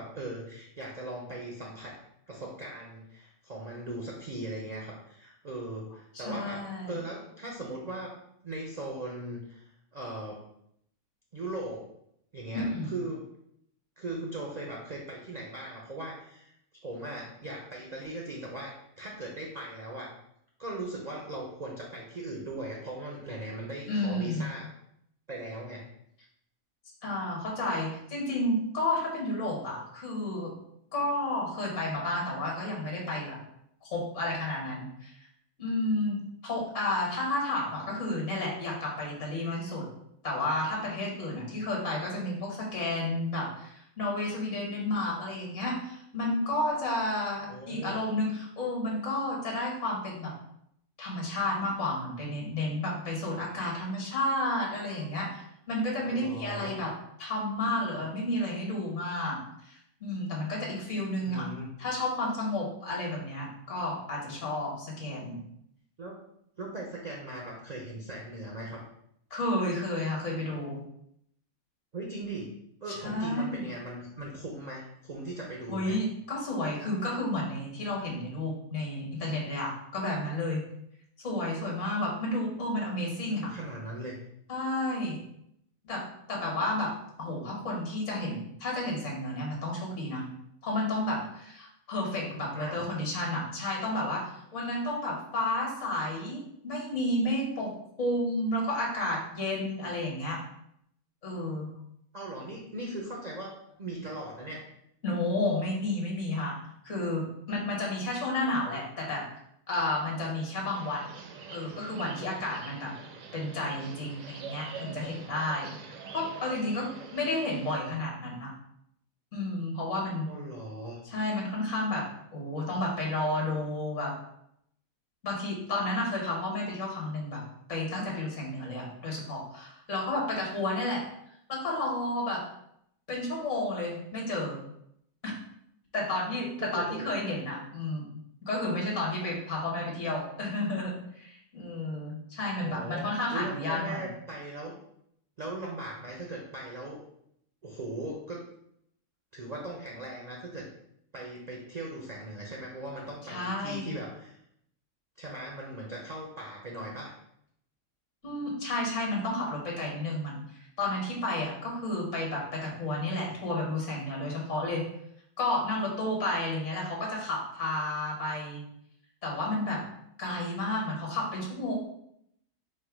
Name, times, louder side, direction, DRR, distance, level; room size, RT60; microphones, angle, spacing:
voice 1, 0.0-2.0 2.3-8.1 8.4-10.4 11.3-11.9 12.3-13.2 14.0-16.6 16.8-20.1 20.6-24.7 25.3-25.9 47.5-48.0 56.1-56.8 61.2-61.7 66.0-66.1 66.6-68.8 71.9-72.5 72.8-76.0 83.3-84.1 92.5-92.9 102.1-103.5 103.8-104.6 120.3-121.0 136.6-137.1 142.6-144.7 145.4-147.0 147.6-148.4 149.3-150.7 151.1-154.4 155.2-157.1, right 1 dB, 50° right, -1 dB, 0.5 m, -39 dB
voice 2, 6.1-7.0 12.5-12.9 23.9-24.5 27.0-30.5 30.9-33.4 33.8-35.1 35.6-36.2 36.4-39.8 40.2-50.3 51.0-56.9 57.2-59.4 59.6-61.5 61.8-65.4 69.3-70.8 72.9-73.7 75.7-80.6 81.2-83.5 84.5-85.2 85.8-86.0 86.3-86.9 87.2-90.2 90.6-97.7 98.0-100.4 101.2-101.7 105.0-106.6 106.8-109.2 109.7-111.1 111.5-112.9 113.3-115.7 116.1-118.5 119.3-120.3 121.0-122.1 122.3-124.1 125.2-127.4 127.7-131.0 131.5-132.4 133.1-134.6 135.2-135.3 135.9-138.0 138.4-144.0 153.3-153.9 158.2-164.8 165.4-168.6 169.2-169.8 170.2-171.7, left 1 dB, 60° left, -1 dB, 1.5 m, -31 dB
sound 1, 110.7-117.8, right 5 dB, 75° right, 1.0 m, -45 dB
4.5 x 2.2 x 4.5 m, 0.74 s
omnidirectional pair, 1.5 m